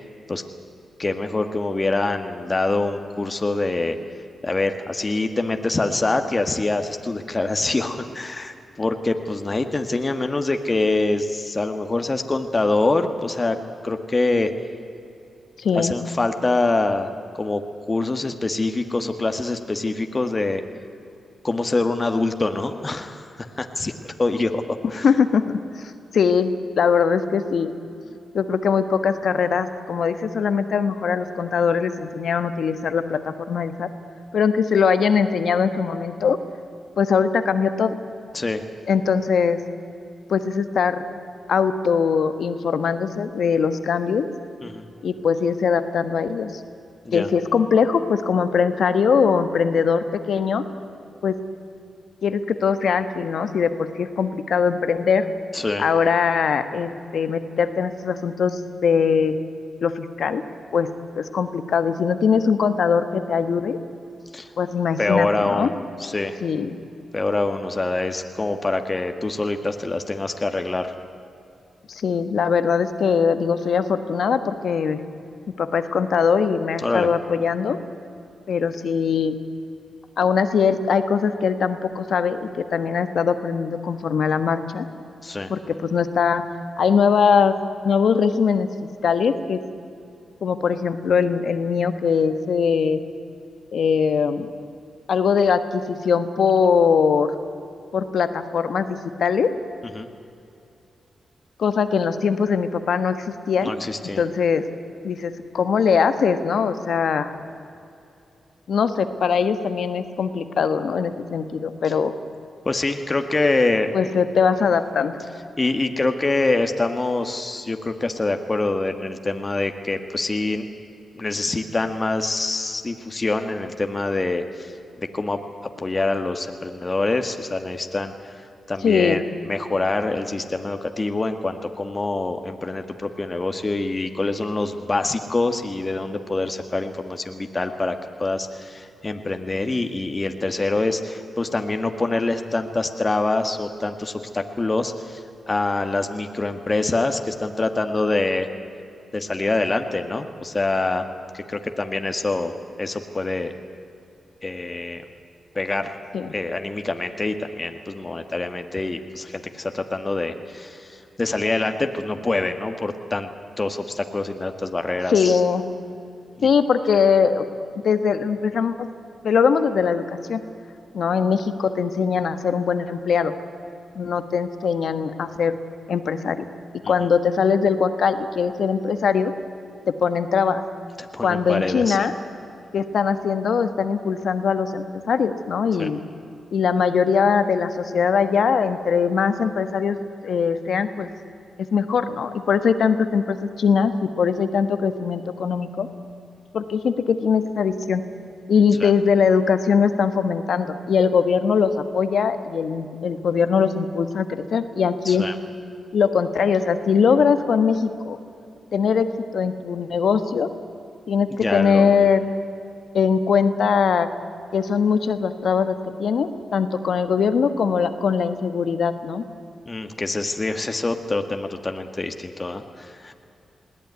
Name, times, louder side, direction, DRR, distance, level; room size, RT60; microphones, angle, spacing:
voice 1, 1.0-4.0 4.4-13.6 13.8-14.5 15.7-17.1 17.4-17.6 17.9-20.6 21.4-25.1 38.3-38.6 44.6-44.8 47.0-47.3 55.5-55.8 64.3-64.5 65.0-65.7 66.0-66.4 67.1-70.9 76.8-77.1 85.2-85.5 99.9-100.1 103.6-104.2 112.6-114.1 115.6-120.6 121.1-125.4 125.8-128.1 128.7-148.5 149.1-151.0 151.3-152.5 152.8-153.5 154.4-155.0 155.5-156.0 156.3-163.3 163.6-165.4 166.4-166.5 176.8-176.9 181.0-182.0 185.8-185.9 198.8-198.9 205.0-205.3 211.4-212.1 219.7-223.1, left 2 dB, 35° left, 6 dB, 1.6 m, -25 dB
voice 2, 15.6-15.9 25.0-25.4 26.1-27.7 28.3-33.9 34.3-36.4 37.0-38.0 38.9-39.6 40.3-41.0 41.5-44.3 45.0-46.5 47.1-50.6 51.2-51.4 52.2-55.2 55.8-59.4 59.8-60.4 60.7-60.9 61.1-63.8 64.6-65.7 66.4-66.8 71.9-75.0 75.6-77.8 78.5-79.4 80.2-84.8 85.5-86.4 86.8-87.6 87.8-89.6 90.4-93.0 93.7-94.5 95.1-97.3 97.9-99.5 101.6-103.7 104.2-104.6 105.0-107.3 108.7-112.1 113.9-115.2 128.8-129.2 156.1-156.3 165.1-165.7 166.4-167.4 167.8-168.9 169.2-170.0 170.3-170.4 170.9-173.3 173.9-175.6 175.9-176.5 176.9-179.3 180.0-180.6 181.2-182.1 182.7-186.0 186.5-190.0 190.2-191.1 191.6-195.9 196.5-198.0 198.5-205.2 205.9-208.2 208.7-209.1 209.3-210.5 211.1-212.3 212.9-214.1 214.5-219.2, left 6 dB, 75° left, 10 dB, 1.3 m, -21 dB
21.0 x 17.0 x 9.5 m, 2.6 s
supercardioid pair, 50°, 0 cm